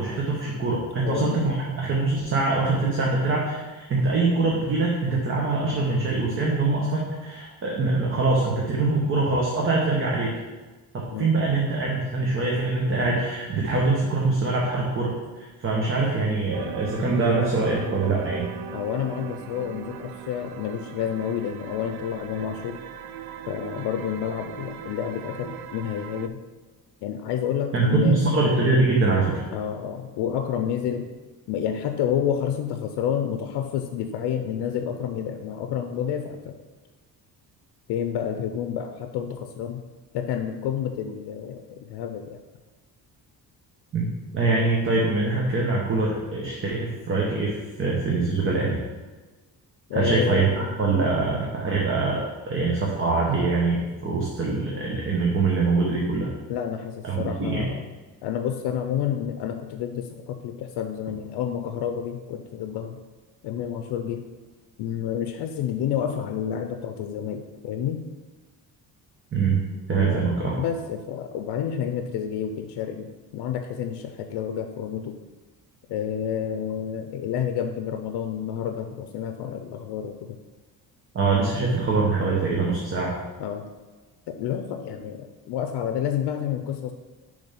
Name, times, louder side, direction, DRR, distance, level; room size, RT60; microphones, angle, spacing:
voice 1, 0.0-10.3 10.9-18.5 27.7-29.4 43.9-48.7 49.9-56.3 57.0-57.7 69.3-69.6 69.9-70.5 81.1-83.1, right 3 dB, 30° right, -2 dB, 1.0 m, -24 dB
voice 2, 1.0-1.4 11.1-11.6 18.7-22.8 23.5-26.4 27.0-28.2 29.5-31.1 31.5-36.5 37.9-39.8 40.1-42.4 49.9-50.8 56.5-57.8 58.2-63.0 63.4-64.2 64.8-68.0 69.9-70.2 70.5-75.2 75.9-80.4 83.4-83.6 84.3-86.9, left 9 dB, 90° left, 7 dB, 0.6 m, -29 dB
sound 1, 16.5-26.3, right 9 dB, 65° right, 0.5 m, -39 dB
6.9 x 3.4 x 5.7 m, 1.3 s
cardioid pair, 140°, 39 cm